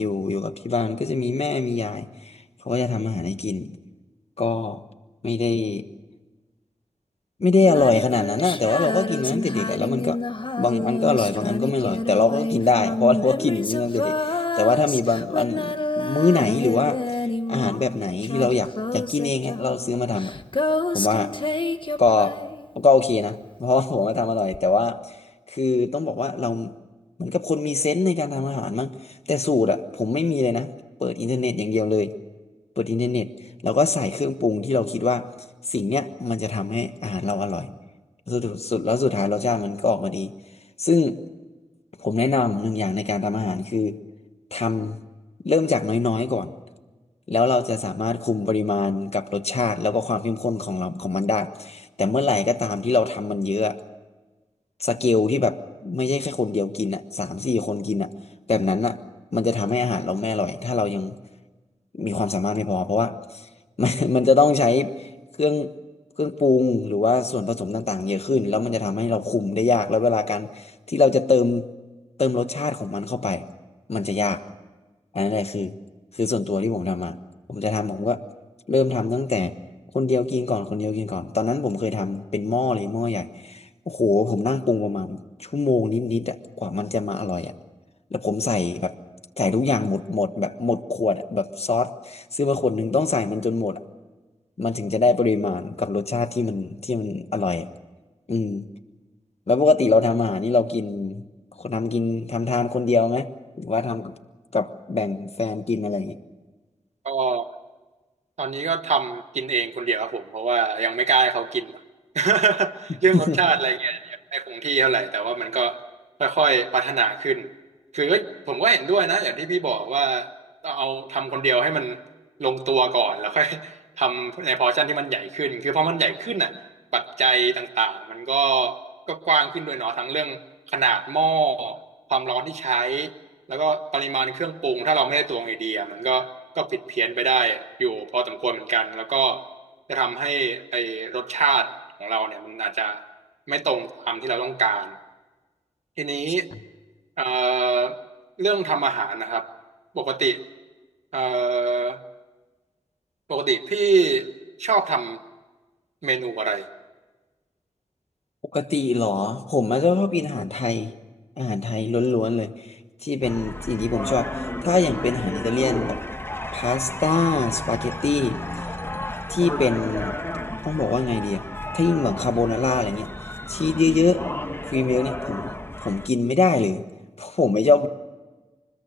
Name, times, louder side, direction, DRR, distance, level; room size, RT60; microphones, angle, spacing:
voice 1, 0.0-2.4 2.6-3.8 4.4-4.8 5.2-5.9 7.4-10.2 10.6-20.4 20.9-21.3 22.0-22.4 22.8-25.2 25.5-26.7 27.2-28.9 29.3-30.7 31.0-32.1 32.8-35.3 35.7-37.7 38.3-40.3 40.8-41.2 42.0-44.0 44.5-45.0 45.4-46.5 47.3-53.8 54.8-58.1 58.5-59.0 59.3-61.2 61.9-63.4 63.8-65.1 65.4-65.7 66.2-71.7 72.2-73.4 73.9-74.4 75.1-75.7 76.1-77.2 77.5-78.2 78.7-79.5 79.9-87.5 88.1-88.9 89.4-93.8 94.6-97.7 98.3-98.7 99.5-101.2 101.6-103.3 103.6-104.1 104.5-106.2 113.1-113.4 158.5-160.9 161.4-166.0 166.5-168.4 169.3-170.1 170.6-171.4 171.7-173.1 173.5-174.3 174.6-175.5 175.8-176.8 177.2-177.9, left 4 dB, 65° left, 10 dB, 1.3 m, -23 dB
Female singing, 7.6-23.0 24.5-24.6, left 2 dB, 50° left, 1.2 m, -28 dB
voice 2, 107.0-107.5 108.4-111.8 112.1-115.8 116.2-117.5 117.9-120.3 120.6-122.0 122.4-126.5 126.9-128.8 129.1-130.4 130.7-131.8 132.1-133.1 133.5-139.4 139.9-141.7 142.0-143.0 143.5-144.9 146.0-146.5 147.2-148.0 148.4-149.5 149.9-150.4 151.1-152.0 153.3-154.3 154.6-155.2 156.0-156.7, right 4 dB, 85° right, 10 dB, 1.1 m, -23 dB
sound 1, 163.2-176.1, left 1 dB, 20° left, 1.3 m, -32 dB
25.5 x 21.0 x 6.7 m, 1.2 s
wide cardioid pair, 45°, 11 cm